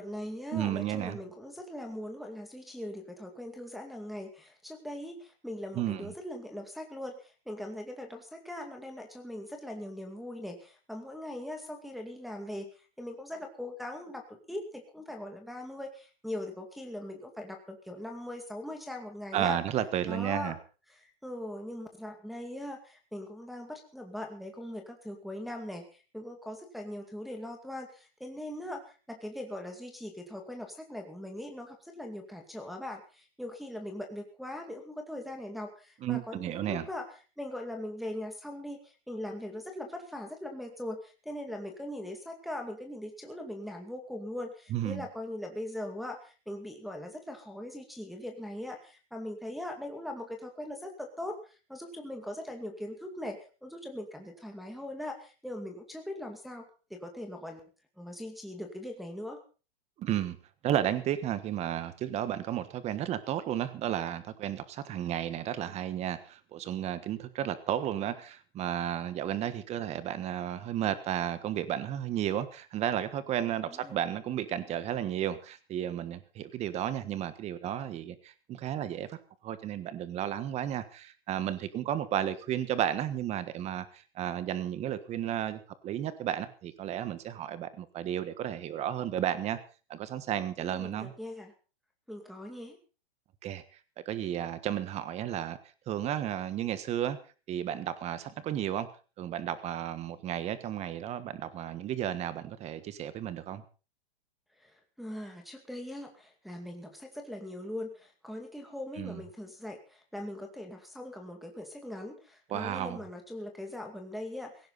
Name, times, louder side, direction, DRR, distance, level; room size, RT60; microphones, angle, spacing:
voice 1, 0.0-12.7 13.0-19.6 20.1-20.6 21.0-28.8 29.1-37.1 37.4-56.6 56.9-57.6 58.0-59.4 73.6-74.0 90.6-91.5 92.1-92.8 104.6-114.7, left 1 dB, ahead, 1 dB, 2.3 m, -40 dB
voice 2, 0.5-1.2 5.7-6.1 19.3-20.5 36.0-36.9 44.7-45.1 60.0-60.4 60.6-79.2 79.4-89.6 89.9-91.1 93.4-93.6 94.0-95.6 95.9-97.2 97.5-98.9 99.2-103.6 109.0-109.2 112.5-113.0, right 11 dB, 20° right, 13 dB, 1.4 m, -33 dB
18.0 x 16.5 x 4.1 m, 0.36 s
hypercardioid pair, 150°, 31 cm